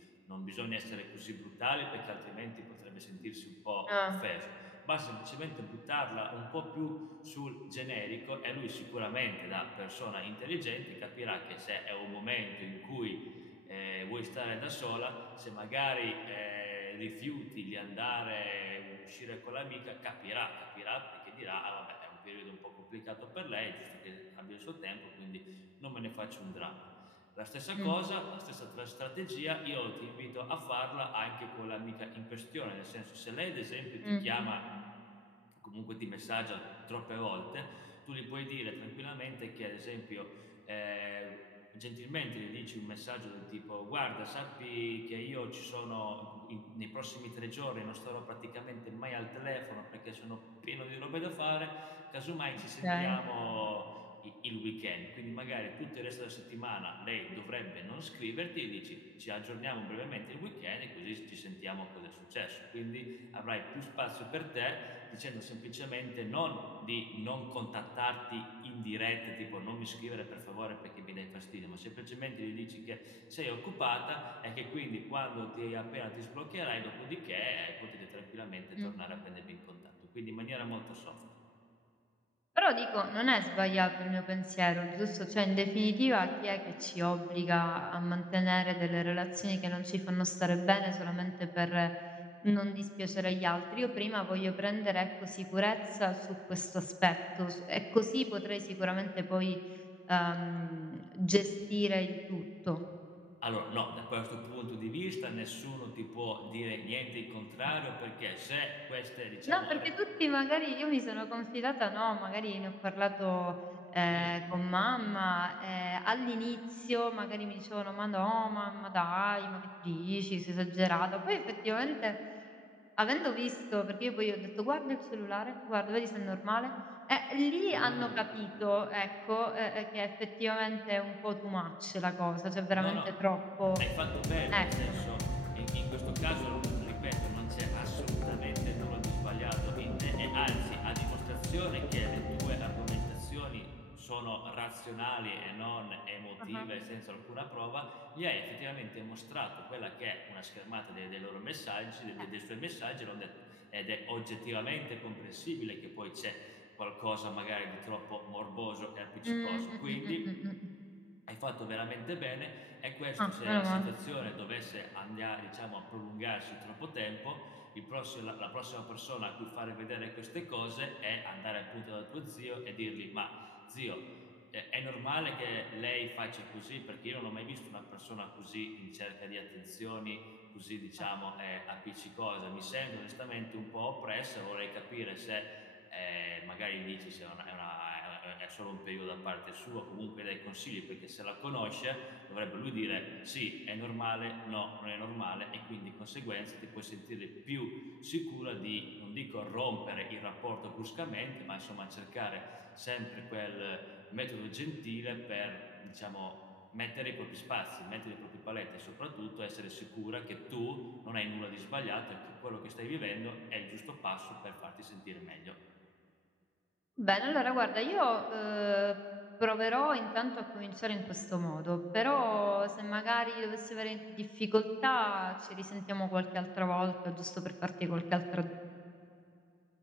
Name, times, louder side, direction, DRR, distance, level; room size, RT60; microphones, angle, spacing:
voice 1, 0.3-3.9 4.2-6.9 7.2-13.2 13.7-23.7 24.0-26.9 27.4-34.6 35.6-41.4 41.7-53.9 54.2-64.8 65.1-79.8 80.1-81.2 103.4-109.9 114.1-114.3 127.7-128.2 132.7-133.1 133.8-135.3 135.5-143.7 144.0-156.4 156.8-160.2 161.3-173.3 173.7-174.0 174.5-180.2 180.5-185.5 185.9-192.0 192.3-197.7 198.0-203.8 204.1-206.4 206.7-210.8 211.0-215.6, left 2 dB, 45° left, 6 dB, 1.1 m, -41 dB
voice 2, 3.9-4.2 27.8-28.0 34.0-34.3 52.8-53.2 78.8-79.0 82.6-91.9 92.4-96.2 96.5-99.8 100.1-102.8 109.5-113.5 113.9-122.1 123.0-126.7 127.1-130.1 130.4-133.8 134.5-135.0 146.4-146.7 159.2-160.5 163.2-163.9 181.0-181.1 217.0-219.0 219.4-228.5, left 1 dB, 5° left, 8 dB, 0.6 m, -33 dB
sound 1, 133.6-143.1, left 1 dB, 75° left, 1.6 m, -36 dB
22.5 x 8.0 x 6.7 m, 2.4 s
head